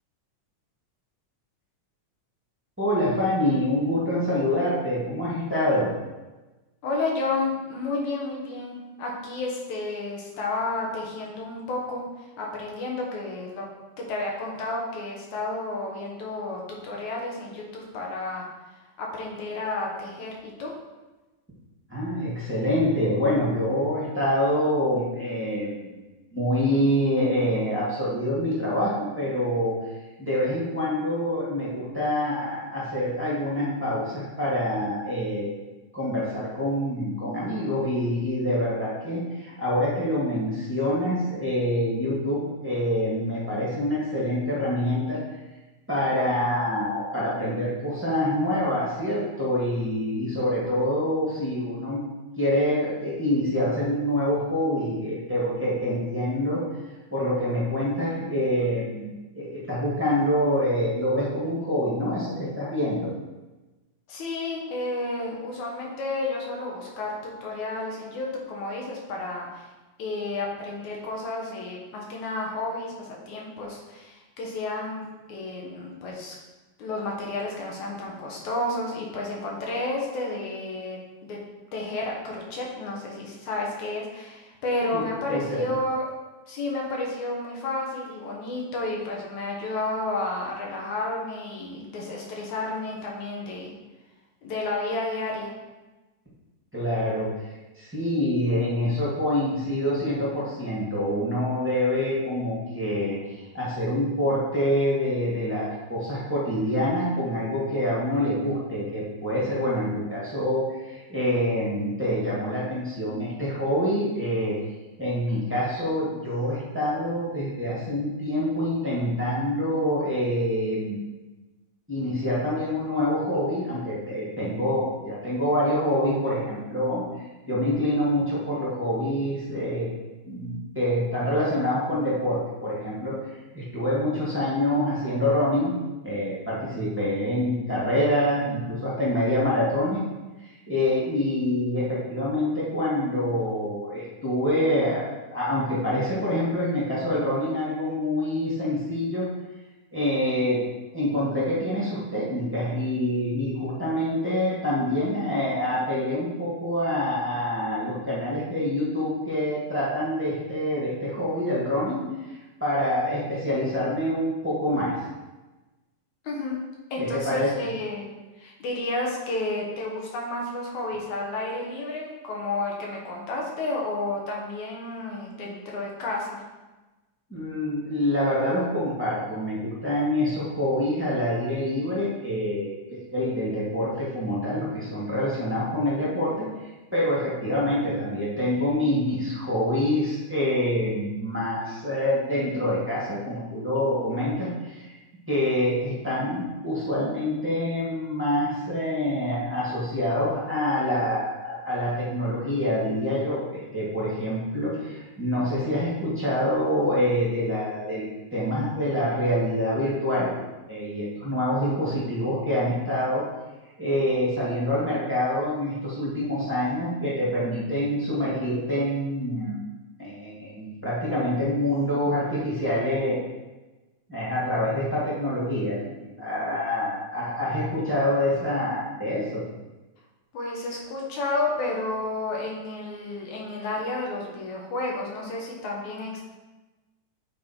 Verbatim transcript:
Hola Fanny, un gusto en saludarte. ¿Cómo has estado? Hola John, muy bien, muy bien. Aquí este estaba tejiendo un poco, aprendiendo que lo que te había contado que he estado viendo tutoriales en YouTube para aprender a tejer. ¿Y tú? Ah, excelente. Bueno, yo he estado eh, muy eh, absorbido en mi trabajo, pero de vez en cuando me gusta hacer algunas pausas para eh, conversar con, con amigos y, y de verdad que ahora que lo mencionas, eh, YouTube eh, me parece una excelente herramienta para, para aprender cosas nuevas, ¿cierto? Y, y sobre todo si uno quiere eh, iniciarse en un nuevo hobby, este, que, que entiendo por lo que me cuentas, eh, eh, estás buscando, eh, lo ves como un hobby, ¿no? Eso que estás viendo. Sí, eh, usualmente yo suelo buscar tutoriales en YouTube, como dices, para eh, aprender cosas, eh, más que nada hobbies, pasatiempos, que sean eh, pues los materiales que no sean tan costosos. Y pues encontré este de, de tejer a crochet, no sé si sabes qué es, pero me ha Sí, ese, parecido, sí, me ha parecido muy fácil y bonito y pues me ha ayudado a relajarme y desestresarme también de de la vida diaria. claro, sí, en eso coincido ciento por ciento. Uno debe como que hacer un corte de, de las cosas cotidianas con algo que a uno le guste, que puede ser, bueno, en tu caso eh, te llamó la atención este hobby. Eh, en mi caso, yo he estado desde hace un tiempo intentando eh, iniciar también un nuevo hobby, aunque te- tengo, ya tengo varios hobbies. Por ejemplo, yo me inclino mucho por los hobbies eh, que están relacionados con deporte. Por ejemplo, estuve muchos años haciendo running, eh, participé en carreras, incluso hasta en media maratones. Eh, y efectivamente cuando estuve, a- aunque parece, por ejemplo, en el caso del running algo muy sencillo, eh, encontré que tiene sus técnicas y, y justamente también eh, apelé un poco a, a los canales de YouTube que tratan de este, de este hobby del running para especializarme un poco más. Ujú. ¿Qué te Entonces, parece? eh, ¿dirías que te gustan más los hobbies al aire libre, como el que me contaste, o también eh, dentro de casa? Mm, La verdad los comparto, me gustan esos hobbies al aire libre, eh, que es el del deporte como tal, los que son relacionados con el deporte, pero efectivamente también tengo mi- mis hobbies eh, más eh, dentro de casa, como tú lo comentas, que están usualmente más eh, asociados a la, a a la tecnología, diría yo. Este, por ejemplo, no sé si has escuchado eh, de la, del tema de la realidad virtual eh, y estos nuevos dispositivos que han estado eh, saliendo al mercado en estos últimos años que te permiten sumergirte en, en en prácticamente en mundos artificiales eh, a través de esta tecnología. Ah, ah, ¿has escuchado de esa, de eso? Pues he escuchado, pero en el, en el área de los videojuegos, no sé si también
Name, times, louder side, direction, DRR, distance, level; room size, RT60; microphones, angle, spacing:
voice 1, 2.8-5.9 21.9-26.0 26.3-29.7 30.2-35.5 35.9-45.2 45.9-52.0 52.4-56.6 57.1-63.1 84.9-85.0 85.3-85.6 96.7-97.3 97.8-114.6 115.0-121.1 121.9-127.0 127.5-129.9 130.2-133.2 133.5-135.7 136.0-140.0 140.7-145.0 145.3-149.3 149.9-150.6 150.9-162.0 162.6-164.9 167.0-167.5 177.3-186.5 186.9-194.9 195.3-210.3 210.7-213.2 213.8-219.6 220.0-223.2 224.1-225.8 226.2-229.4, left 1 dB, 5° right, -8 dB, 1.2 m, -26 dB
voice 2, 6.8-13.6 14.0-18.5 19.0-20.7 64.1-69.7 70.0-76.4 76.8-81.4 81.7-86.0 86.5-93.7 94.4-95.5 166.2-166.6 166.9-168.1 168.4-176.4 230.3-236.2, left 2 dB, 70° left, -1 dB, 2.6 m, -31 dB
8.4 x 4.0 x 4.4 m, 1.1 s
omnidirectional pair, 3.7 m